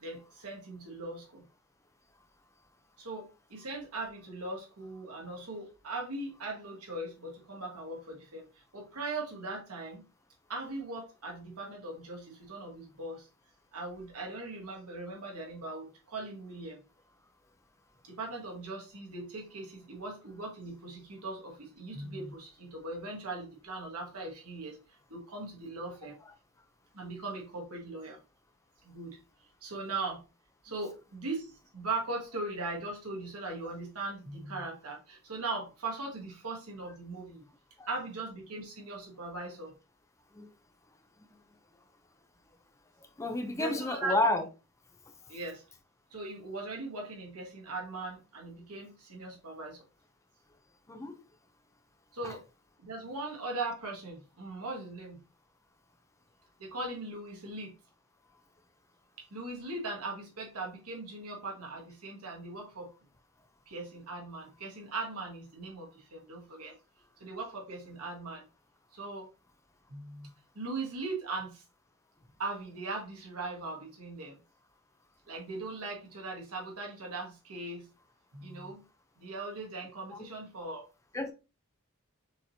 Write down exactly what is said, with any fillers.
then sent him to law school. So he sent Harvey to law school, and also Harvey had no choice but to come back and work for the firm. But prior to that time, Harvey worked at the Department of Justice with one of his boss. I would I don't really remember remember their name, but I would call him William. Department of Justice, they take cases. He was he worked in the prosecutor's office. He used to be a prosecutor, but eventually the plan was after a few years, he will come to the law firm and become a corporate lawyer. Good. So now, so this backward story that I just told you so that you understand the character. So now, fast forward to the first scene of the movie. Abby just became senior supervisor. Well, he became so wow. Yes. So he was already working in Pearson Adman and he became senior supervisor. Mm-hmm. So there's one other person. Mm, what's his name? They call him Louis Litt. Louis Litt and Avi Specter became junior partner at the same time. They work for Pearson Adman. Pearson Adman is the name of the firm, don't forget. So they work for Pearson Adman. So Louis Litt and Avi, they have this rival between them. Like they don't like each other, they sabotage each other's case, you know. They always are in competition for Yes.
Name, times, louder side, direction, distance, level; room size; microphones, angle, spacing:
voice 1, 0.0-1.4 3.0-8.5 8.7-10.0 10.5-13.3 13.7-16.8 18.1-24.8 25.1-26.2 26.9-28.2 28.8-29.2 29.6-30.2 30.6-37.4 37.9-39.7 43.5-44.2 45.3-45.6 46.1-49.8 52.1-52.4 52.8-55.2 56.6-57.7 59.3-62.9 63.7-66.7 67.2-68.4 68.9-69.3 69.9-70.3 70.5-71.6 72.4-74.4 75.3-77.9 78.3-78.8 79.2-80.8, right 2 dB, 85° right, 1.4 m, -39 dB
voice 2, 43.2-44.5 50.9-51.2 52.2-52.3 81.1-81.3, left 2 dB, 15° left, 0.4 m, -30 dB
6.4 x 2.9 x 2.7 m
head